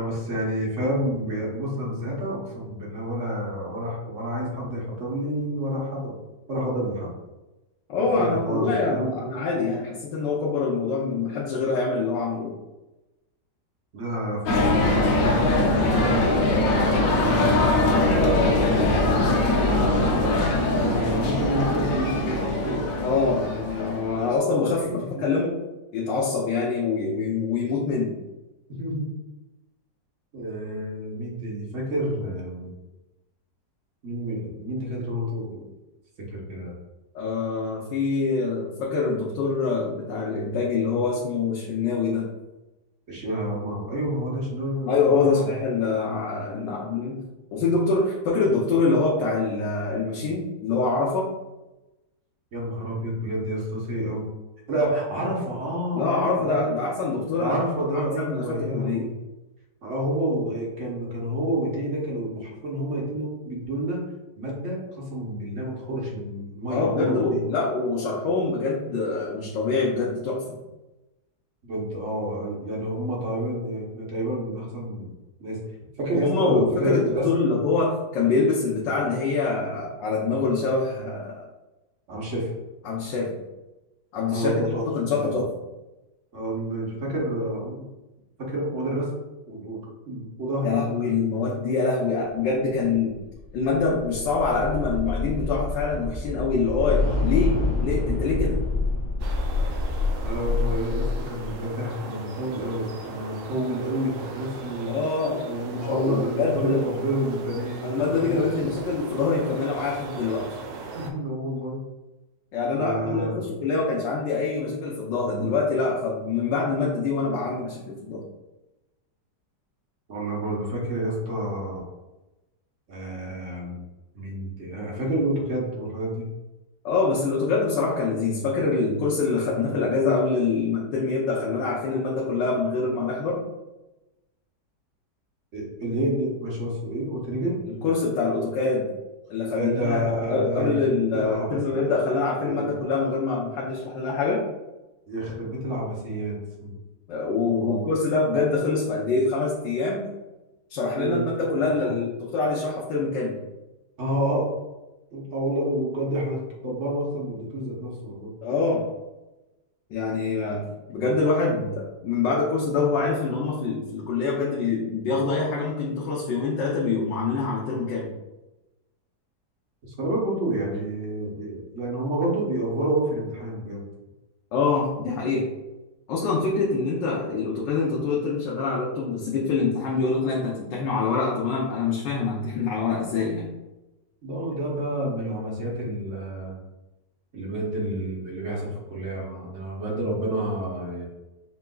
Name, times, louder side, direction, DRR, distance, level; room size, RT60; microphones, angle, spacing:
voice 1, 0.0-6.1 6.5-7.1 8.2-9.2 13.9-18.0 18.4-22.8 25.2-25.3 28.7-29.1 30.3-32.7 34.0-35.7 36.3-36.7 43.1-45.6 52.5-54.3 54.7-56.8 57.4-59.1 59.8-64.0 64.4-67.4 71.7-75.1 75.4-75.6 76.0-77.3 82.1-82.5 84.3-84.8 85.1-85.4 86.3-87.8 88.4-89.1 89.5-90.8 100.2-105.0 105.5-108.7 110.9-111.8 112.7-113.5 120.1-121.8 122.9-123.8 124.1-126.3 135.5-137.6 139.5-142.0 142.4-142.8 145.1-146.7 147.6-147.9 150.9-151.9 154.0-154.5 155.1-158.3 169.9-173.9 184.2-186.6 187.3-191.1, right 1 dB, 50° right, -3 dB, 1.2 m, -29 dB
voice 2, 7.9-12.5 23.0-25.5 25.9-28.2 37.1-42.3 44.8-47.2 47.5-51.3 54.8-55.0 55.9-57.6 57.9-59.1 66.7-70.6 76.1-81.4 82.8-83.4 84.1-85.5 90.6-93.2 93.5-98.6 104.9-105.4 105.8-106.8 107.8-110.5 112.5-118.2 126.8-133.4 137.4-137.5 137.8-138.9 139.3-140.0 140.3-144.4 147.1-150.0 150.7-153.4 158.4-158.9 159.9-168.1 174.5-175.5 176.1-183.5, left 4 dB, 85° left, -4 dB, 1.4 m, -25 dB
sound 1, 14.5-24.3, left 2 dB, 65° left, 0.9 m, -22 dB
sound 2, 93.2-101.6, left 3 dB, 40° left, 1.3 m, -26 dB
sound 3, 99.2-111.1, right 4 dB, 75° right, 0.7 m, -39 dB
5.6 x 3.0 x 2.3 m, 1.0 s
omnidirectional pair, 1.9 m